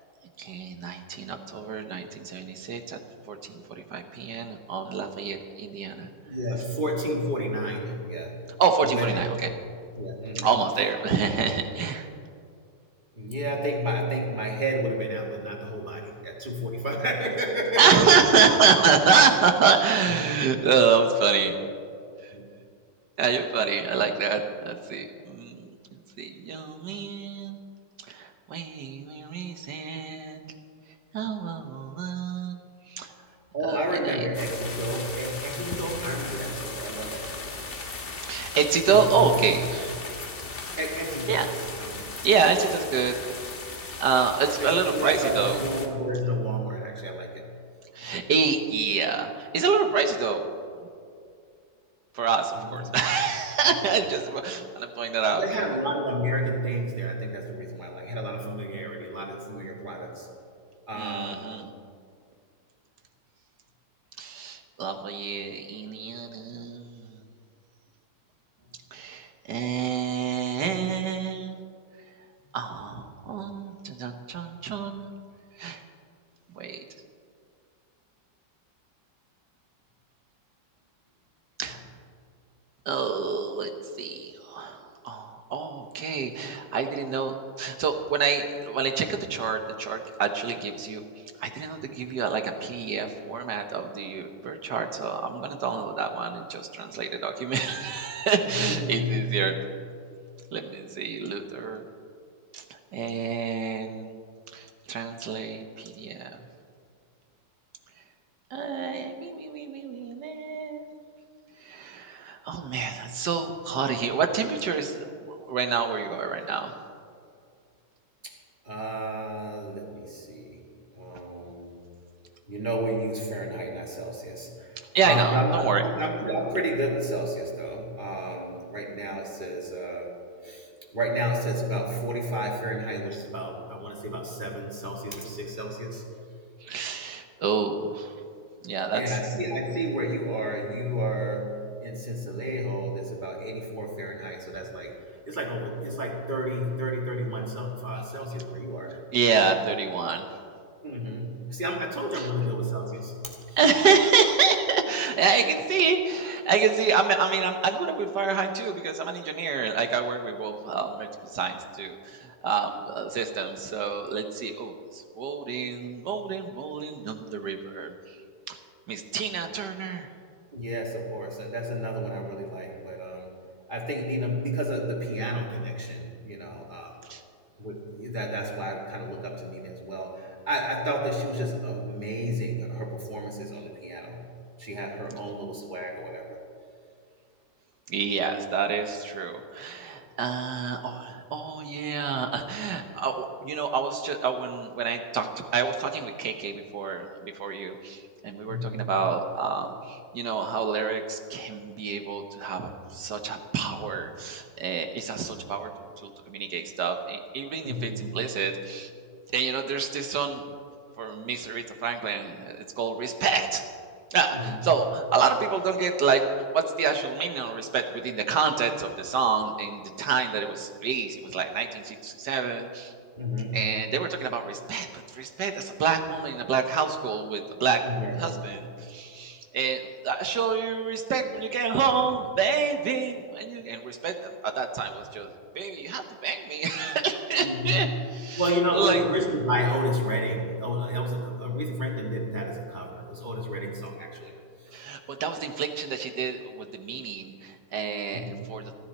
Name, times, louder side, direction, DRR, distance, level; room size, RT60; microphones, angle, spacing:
voice 1, 0.4-3.0 3.3-6.1 8.6-9.5 10.3-12.1 17.8-21.5 22.2-22.3 23.2-27.6 28.1-30.5 31.1-32.6 32.9-33.1 33.7-34.2 38.2-40.0 41.3-41.5 42.2-43.6 44.0-45.6 47.9-50.4 52.1-55.5 60.9-61.7 64.2-67.2 68.9-71.6 72.5-75.1 75.5-75.8 76.6-76.8 81.6-81.8 82.9-83.7 84.0-91.0 91.4-99.5 100.5-101.9 102.5-104.1 104.5-106.3 108.5-110.9 111.6-116.7 124.9-125.8 136.6-138.1 138.6-139.2 149.1-150.3 152.1-152.3 153.6-167.9 168.5-168.6 168.9-170.1 177.1-177.2 185.1-185.2 187.9-205.7 206.0-208.9 209.3-210.5 211.0-213.6 214.1-216.2 216.5-222.9 223.5-227.8 228.2-237.9 238.1-239.0 244.7-248.7, right 6 dB, 65° right, 6 dB, 1.6 m, -27 dB
voice 2, 6.3-8.4 8.8-9.3 10.0-10.5 13.1-18.2 20.0-20.1 22.3-22.5 33.5-37.6 38.8-39.5 40.8-42.1 44.6-47.4 48.0-48.2 52.5-53.0 53.6-53.9 55.4-60.3 60.9-61.5 98.5-99.4 118.2-118.3 118.6-120.6 120.9-121.9 122.5-130.2 130.4-130.7 130.9-136.0 138.9-141.5 141.8-145.0 145.2-148.9 150.8-153.6 170.5-173.3 173.7-177.0 177.6-184.3 184.6-186.4 198.5-199.0 207.6-208.0 214.3-214.6 223.2-223.6 227.8-228.2 237.4-237.9 238.4-244.3 248.1-248.4, equal, 25° right, -1 dB, 2.3 m, -31 dB
sound 1, 34.3-45.9, left 3 dB, 35° left, 1.3 m, -37 dB
28.5 x 9.8 x 4.2 m, 2.3 s
omnidirectional pair, 2.0 m